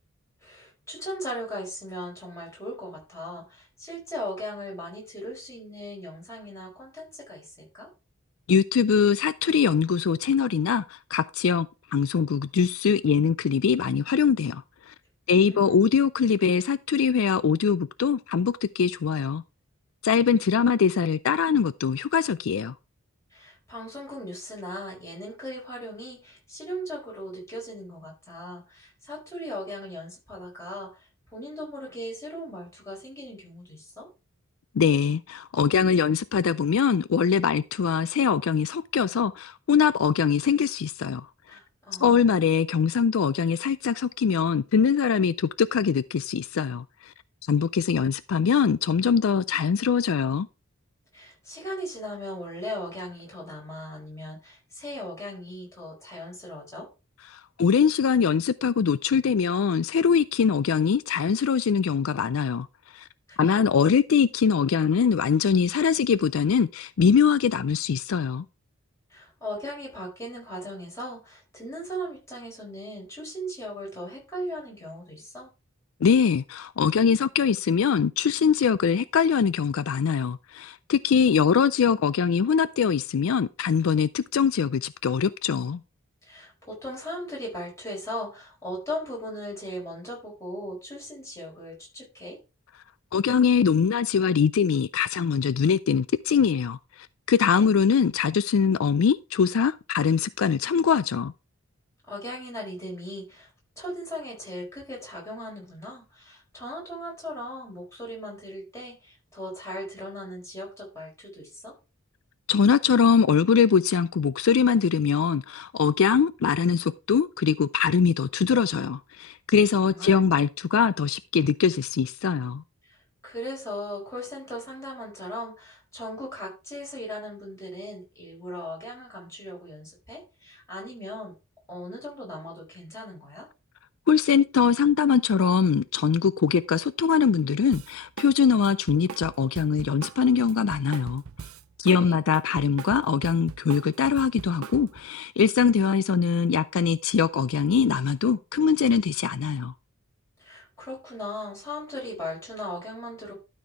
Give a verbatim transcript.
추천 자료가 있으면 정말 좋을 것 같아. 실제 억양을 많이 들을 수 있는 영상이나 콘텐츠가 있을까? 유튜브 사투리 연구소 채널이나 각 지역 방송국 뉴스 예능 클립이 많이 활용돼요. 네이버 음, 오디오 클립의 사투리 회화 오디오북도 반복 듣기 좋아요. 짧은 드라마 대사를 따라하는 것도 효과적이에요. 방송국 뉴스나 예능 클립 활용이 실용적으로 느껴지는 것 같아. 사투리 억양을 연습하다가 본인도 모르게 새로운 말투가 생기는 경우도 있어? 네, 억양을 연습하다 보면 원래 말투와 새 억양이 섞여서 혼합 억양이 생길 수 있어요. 아, 서울말에 경상도 억양이 살짝 섞이면 듣는 사람이 독특하게 느낄 수 있어요. 반복해서 연습하면 점점 더 자연스러워져요. 시간이 지나면 원래 억양이 더 남아 아니면 새 억양이 더 자연스러워져? 오랜 시간 연습하고 노출되면 새로 익힌 억양이 자연스러워지는 경우가 많아요. 다만 그래? 어릴 때 익힌 억양은 완전히 사라지기보다는 미묘하게 남을 수 있어요. 억양이 바뀌는 과정에서 듣는 사람 입장에서는 출신 지역을 더 헷갈려하는 경우도 있어? 네, 억양이 섞여 있으면 출신 지역을 헷갈려하는 경우가 많아요. 특히 여러 지역 억양이 혼합되어 있으면 단번에 특정 지역을 짚기 어렵죠. 보통 사람들이 말투에서 어떤 부분을 제일 먼저 보고 출신 지역을 추측해? 억양의 높낮이와 리듬이 가장 먼저 눈에 띄는 특징이에요. 그 그래? 다음으로는 자주 쓰는 어미, 조사, 발음 습관을 참고하죠. 억양이나 리듬이 첫인상에 제일 크게 작용하는구나. 전화통화처럼 목소리만 들을 때 더 잘 드러나는 지역적 말투도 있어? 전화처럼 얼굴을 보지 않고 목소리만 들으면 억양, 말하는 속도, 그리고 발음이 더 두드러져요. 그래서 지역 정말? 말투가 더 쉽게 느껴질 수 있어요. 그래서 콜센터 상담원처럼 전국 각지에서 일하는 분들은 일부러 억양을 감추려고 연습해? 아니면 어느 정도 남아도 괜찮은 거야? 콜센터 상담원처럼 전국 고객과 소통하는 분들은 표준어와 중립적 억양을 연습하는 경우가 많아요. 그래? 기업마다 발음과 억양 교육을 따로 하기도 하고, 일상 대화에서는 약간의 지역 억양이 남아도 큰 문제는 되지 않아요. 그렇구나. 사람들이 말투나 억양만 들어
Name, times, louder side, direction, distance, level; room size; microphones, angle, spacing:
voice 1, 0.4-7.9 15.3-15.9 23.3-34.1 41.5-42.5 51.1-56.9 63.3-63.6 69.1-75.5 81.1-81.7 86.3-92.4 97.5-97.7 102.1-103.5 103.8-111.8 119.8-120.2 122.8-131.3 131.7-133.5 141.9-142.2 150.4-153.3, equal, 15° left, 4.9 m, -38 dB
voice 2, 8.5-11.7 11.9-14.9 15.3-19.4 20.0-22.8 34.7-41.3 42.0-47.1 47.5-50.5 57.3-62.7 62.9-63.1 63.4-68.4 76.0-85.8 93.1-101.3 112.5-122.6 134.1-141.2 141.8-149.7, left 6 dB, 75° left, 0.4 m, -22 dB
Drum kit, 137.7-138.3 138.6-142.0 142.3-145.1, right 6 dB, 85° right, 0.5 m, -40 dB
12.5 x 4.4 x 4.8 m
head